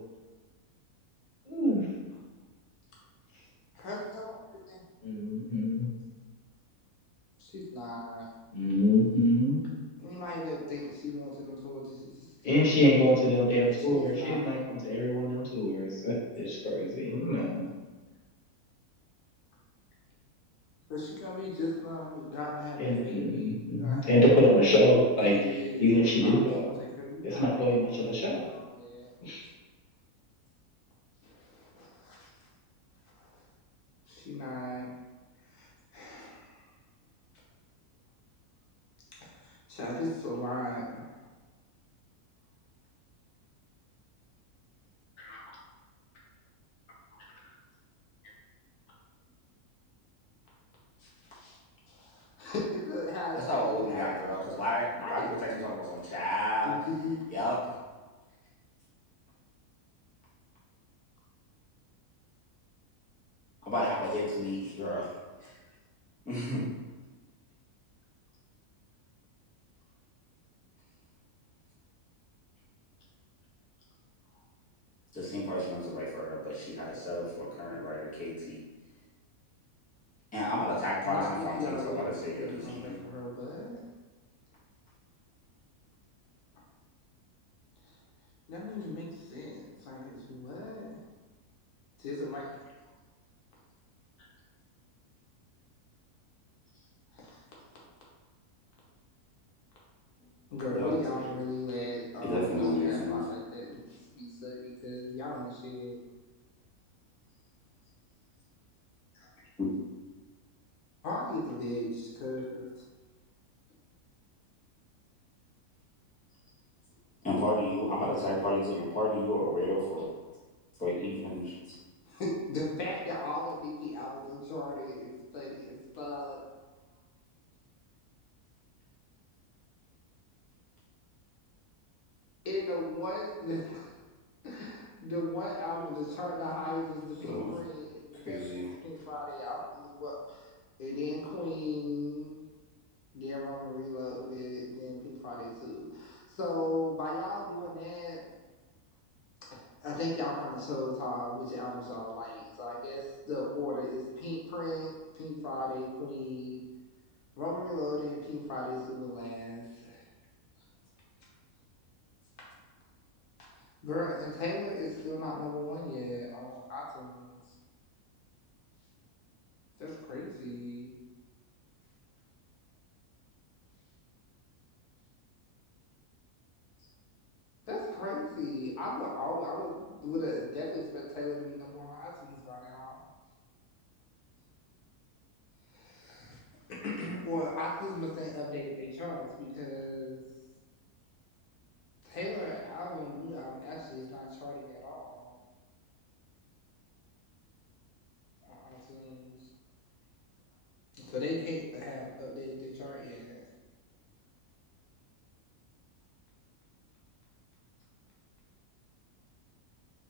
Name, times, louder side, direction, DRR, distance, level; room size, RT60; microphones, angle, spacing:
voice 1, 1.5-1.9 5.0-5.9 8.5-9.6 12.4-17.7 22.8-26.7 27.2-28.5 29.2-29.4, left 1 dB, 35° left, -5 dB, 1.2 m, -25 dB
voice 2, 3.7-4.3 4.7-4.8 7.4-8.3 10.0-12.9 13.9-14.4 20.9-24.3 25.3-27.4 27.9-29.1 31.2-32.3 34.1-34.9 35.5-36.7 39.2-41.2 45.2-45.6 51.0-51.6 51.9-54.7 55.0-55.5 56.6-57.2 81.0-83.8 88.5-90.9 92.0-92.5 97.1-97.4 100.5-106.0 111.0-112.6 122.1-126.4 132.4-133.9 134.4-140.5 140.8-142.3 143.1-148.2 149.5-156.6 157.4-160.0 163.8-167.4 169.8-170.9 177.7-183.0 185.7-186.4 186.7-190.2 192.0-195.4 198.4-199.4 200.9-203.5, left 2 dB, 85° left, -4 dB, 1.6 m, -38 dB
voice 3, 53.3-55.2 55.5-56.7 57.3-57.8 63.6-65.1 65.4-65.5 66.2-66.6 75.1-78.6 80.3-83.0 100.7-101.2 102.2-103.2 109.6-109.7 117.2-120.1 120.8-121.6 135.7-136.2 136.6-136.7 137.1-137.5 138.2-138.7, left 1 dB, 5° left, -8 dB, 1.0 m, -32 dB
4.1 x 2.8 x 4.1 m, 1.3 s
omnidirectional pair, 1.6 m